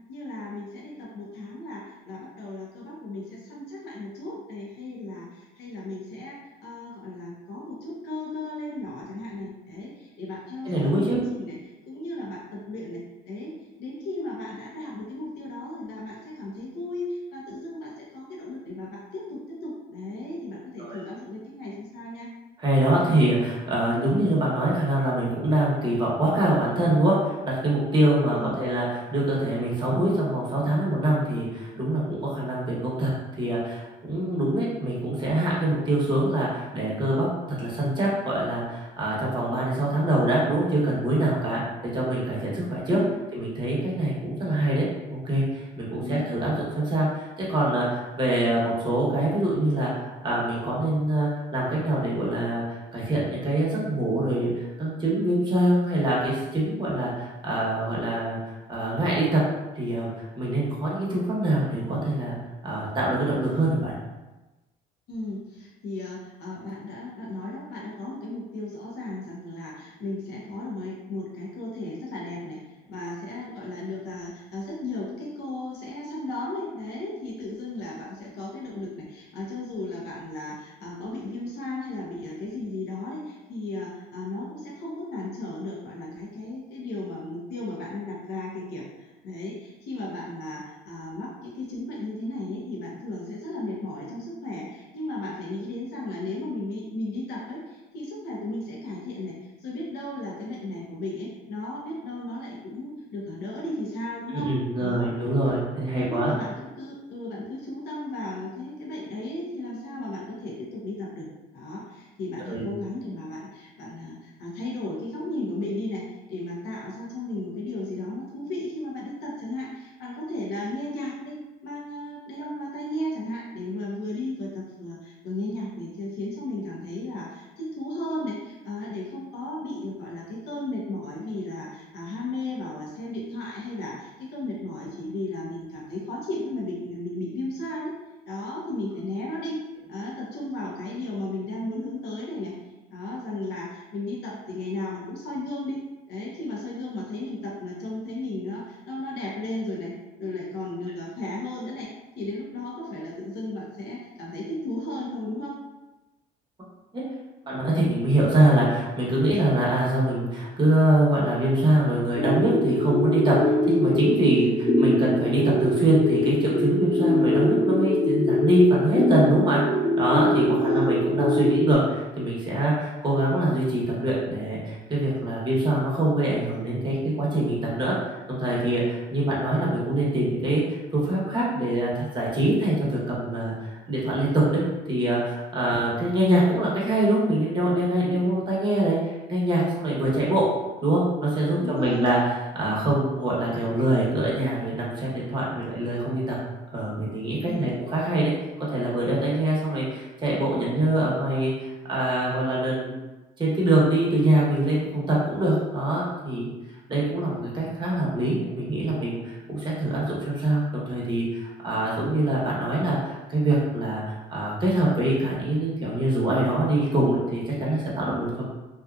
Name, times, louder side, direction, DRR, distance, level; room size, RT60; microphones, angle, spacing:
voice 1, 0.1-11.6 11.9-13.5 13.8-22.3 28.4-28.6 46.0-46.4 65.1-72.6 72.9-99.3 99.6-104.5 104.8-105.1 105.4-105.5 105.9-111.3 111.5-121.4 121.6-137.9 138.3-139.6 139.9-142.5 142.9-145.8 146.1-149.9 150.2-151.9 152.2-155.5 164.3-164.6 170.5-170.9 191.6-192.1 197.5-197.8, left 2 dB, 75° left, -4 dB, 0.7 m, -35 dB
voice 2, 10.6-11.2 20.8-21.0 22.6-33.1 33.4-41.6 41.9-43.0 43.3-59.4 59.8-62.4 62.6-63.9 104.3-106.3 112.5-112.6 156.9-157.0 157.5-164.5 164.8-169.6 170.0-190.5 190.8-196.4 196.7-203.0 203.4-206.5 206.9-218.4, right 1 dB, 25° right, -5 dB, 0.9 m, -24 dB
sound 1, 162.2-171.7, left 1 dB, 15° left, 0.3 m, -23 dB
2.6 x 2.3 x 2.3 m, 1.1 s
cardioid pair, 110°, 17 cm